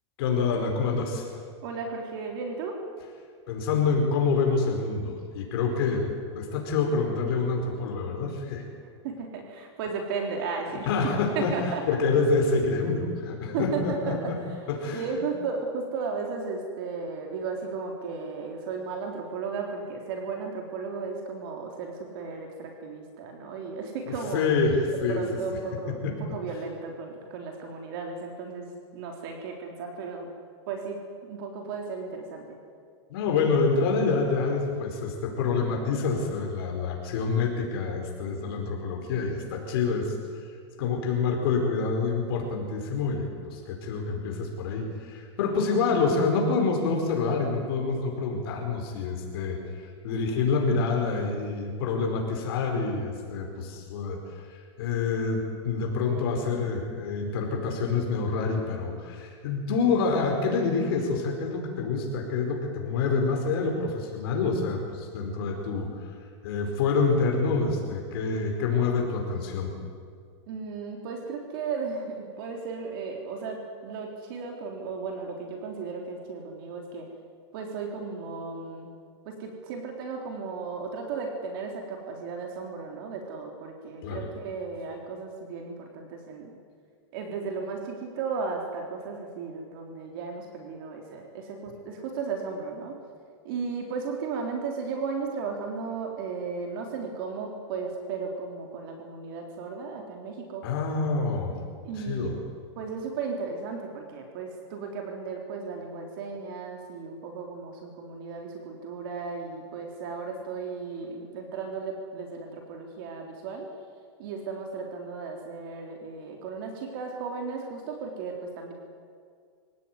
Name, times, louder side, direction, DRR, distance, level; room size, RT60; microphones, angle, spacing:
voice 1, 0.2-1.3 3.5-8.6 10.7-14.4 14.7-15.2 24.1-25.2 26.0-26.1 33.1-66.1 66.4-69.7 84.0-84.3 100.6-101.6 101.9-102.4, left 4 dB, 55° left, 1 dB, 5.0 m, -27 dB
voice 2, 1.6-2.8 9.0-10.9 11.3-11.8 13.5-14.4 14.9-24.5 24.9-30.3 30.7-31.0 31.3-32.6 70.5-77.1 77.5-78.9 79.3-86.6 87.1-93.0 93.4-100.7 101.8-102.3 102.8-113.7 114.2-118.7, right 4 dB, 50° right, 2 dB, 3.8 m, -35 dB
25.5 x 17.5 x 9.6 m, 2.1 s
supercardioid pair, 165°, 15 cm